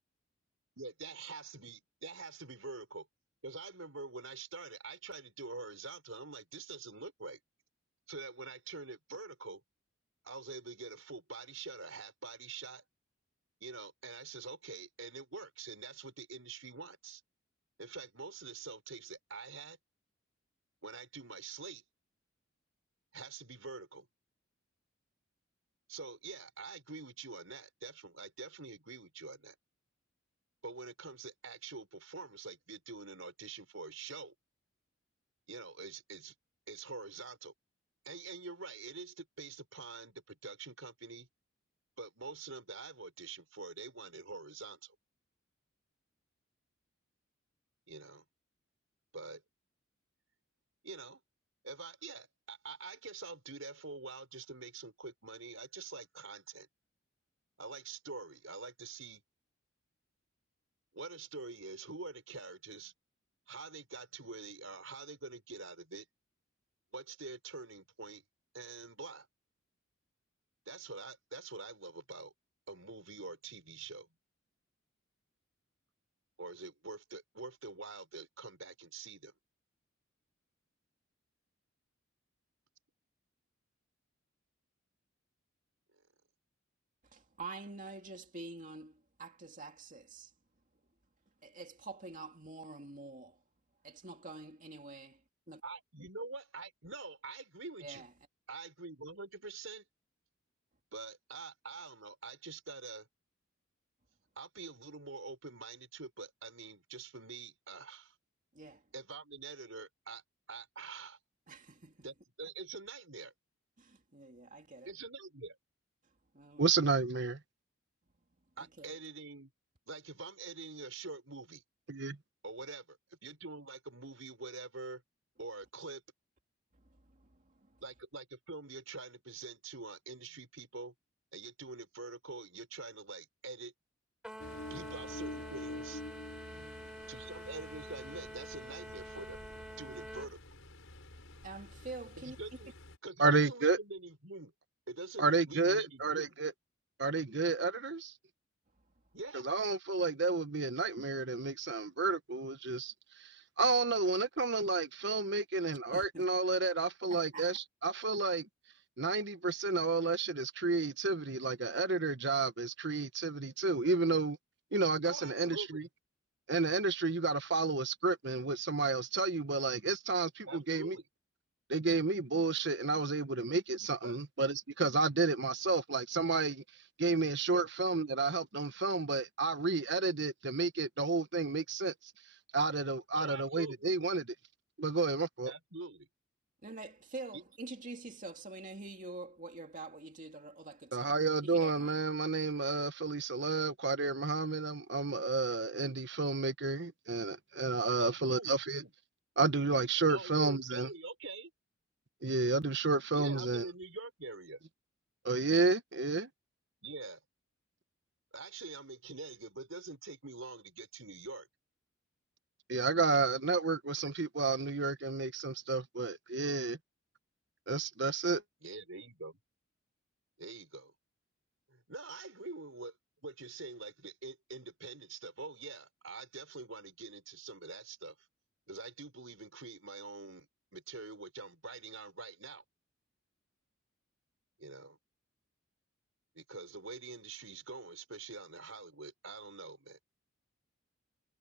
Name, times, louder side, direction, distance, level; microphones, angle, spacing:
voice 1, 0.8-3.1 3.4-7.4 8.1-9.6 10.2-12.8 13.6-17.2 17.8-19.8 20.8-21.8 23.1-24.1 25.9-29.6 30.6-34.3 35.5-36.3 36.7-37.5 38.1-41.3 42.0-45.0 47.9-48.2 49.1-49.4 50.8-51.2 51.6-56.7 57.6-59.2 60.9-62.9 63.5-66.1 66.9-68.2 68.5-69.3 70.7-72.3 72.7-74.1 76.4-79.3 95.6-98.1 98.5-99.9 100.9-103.1 104.4-108.1 108.9-110.2 110.5-111.2 112.0-113.3 114.8-115.6 118.6-119.5 119.9-121.6 122.4-125.0 125.4-126.0 127.8-130.9 131.3-133.7 134.7-136.0 137.1-139.4 139.8-140.4 142.2-142.7 143.0-144.5 144.9-146.4 149.1-149.5 165.0-165.8 170.5-171.1 174.0-174.2 177.5-177.6 183.1-183.9 185.4-186.1 187.3-187.4 198.0-198.9 200.1-201.5 203.1-204.6 206.8-207.2 208.3-211.5 218.6-219.4 220.4-220.9 221.7-222.9 223.2-228.2 228.7-232.6 234.6-235.0 236.4-240.1, right 3 dB, 85° right, 5.4 m, -45 dB
voice 2, 87.1-90.3 91.4-93.4 93.8-95.2 95.5-95.6 97.8-98.1 108.5-108.8 111.5-112.0 113.8-114.9 116.3-116.6 118.6-118.9 127.2-127.3 136.5-136.9 139.8-140.1 141.4-142.4 155.9-156.2 157.1-157.5 186.6-191.1 191.4-192.0, right 3 dB, 40° right, 2.5 m, -47 dB
voice 3, 116.6-117.4 121.9-122.2 143.2-143.8 145.2-146.5 147.0-148.1 149.3-152.9 153.2-158.5 159.0-164.4 164.7-165.8 166.5-171.0 171.7-176.6 177.0-181.9 182.5-184.3 184.8-185.5 190.9-198.8 199.4-200.9 202.2-203.7 205.2-206.3 212.7-216.8 217.7-218.4, right 3 dB, 60° right, 1.2 m, -31 dB
sound 1, 134.2-140.3, equal, 5° right, 7.0 m, -48 dB
Ocean, 134.4-143.0, left 2 dB, 85° left, 5.2 m, -48 dB
head